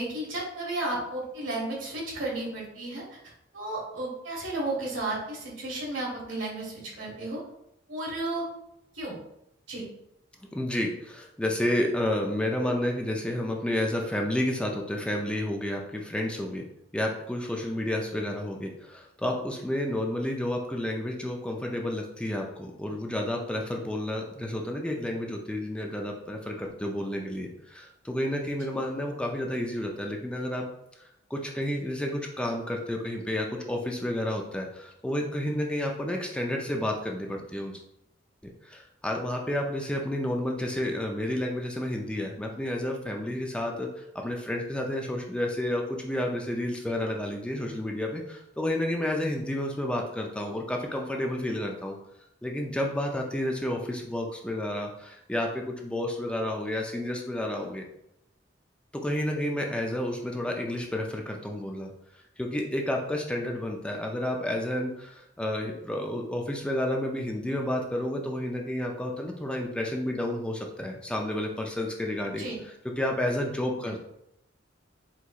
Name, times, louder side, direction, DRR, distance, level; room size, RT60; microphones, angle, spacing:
voice 1, 0.0-3.0 3.5-7.4 7.9-8.5 8.9-9.2 9.7-9.8 72.4-72.6, right 2 dB, 80° right, -3 dB, 1.6 m, -33 dB
voice 2, 10.5-16.6 16.9-30.7 31.3-37.7 38.4-52.0 52.4-57.9 59.0-61.9 62.4-72.5 72.8-74.0, left 1 dB, 5° left, 1 dB, 0.4 m, -30 dB
4.5 x 3.9 x 2.4 m, 0.80 s
head